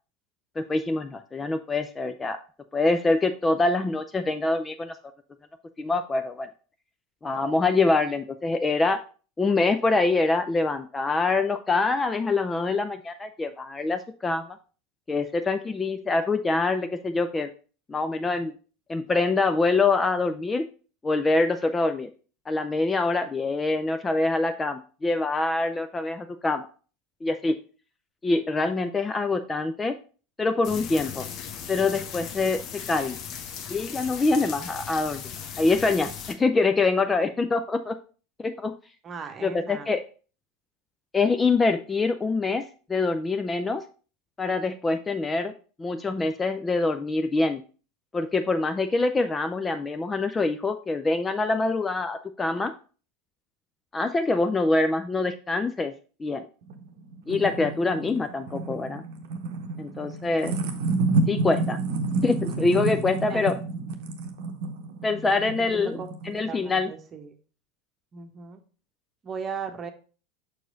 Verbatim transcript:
Después dijimos: "No, esto ya no puede ser ya, no puede ser que todas las noches venga a dormir con nosotros". Entonces nos pusimos de acuerdo, bueno, vamos a llevarle. Entonces era un mes por ahí, era levantarnos cada vez a las dos de la mañana, llevarle a su cama, que se tranquilice, arrullarle, qué sé yo, que más o menos em emprenda vuelo a dormir, volver nosotros a dormir. A la media hora viene otra vez a la cama, llevarle otra vez a su cama, y así. Y realmente es agotante, pero por un tiempo, pero después se se calma y ya no viene más a a dormir. Ahí extrañas, quieres que venga otra vez, ¿no? Pero Ah, lo que pasa es exato. que es invertir un mes de dormir menos para después tener muchos meses de dormir bien. Porque por más de que le querramos, le amemos a nuestro hijo, que vengan a la madrugada a tu cama, hace que vos no duermas, no descanses bien. Y la criatura misma tampoco, ¿verdad? Entonces, sí cuesta. Te digo que cuesta, Eh, pero pensar en entiendo el, en el completamente, final. sí. Ujú. Voy a re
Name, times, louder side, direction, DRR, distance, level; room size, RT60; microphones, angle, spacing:
voice 1, 0.6-2.4 2.7-5.0 5.8-6.5 7.2-9.0 9.4-14.5 15.1-17.5 17.9-18.5 18.9-20.6 21.0-22.1 22.5-26.7 27.2-27.5 28.2-30.0 30.4-31.3 31.7-33.2 33.7-35.3 35.6-37.9 38.4-38.7 39.4-40.0 41.1-42.6 42.9-43.8 44.4-45.5 45.8-47.6 48.1-52.7 53.9-55.9 56.2-56.4 57.3-59.0 59.8-60.6 61.3-61.8 62.2-63.6 65.0-66.0 66.3-66.9, left 3 dB, 15° left, 8 dB, 0.5 m, -25 dB
sound 1, 30.6-36.3, left 7 dB, 40° left, 0.8 m, -37 dB
voice 2, 39.0-39.9 63.3-63.5 65.6-67.4 68.1-68.6 69.2-69.9, right 6 dB, 30° right, 6 dB, 1.1 m, -37 dB
sound 2, 56.7-66.8, right 3 dB, 60° right, 0.8 m, -30 dB
6.5 x 4.6 x 3.9 m, 0.37 s
figure-of-eight pair, 80°, 0 cm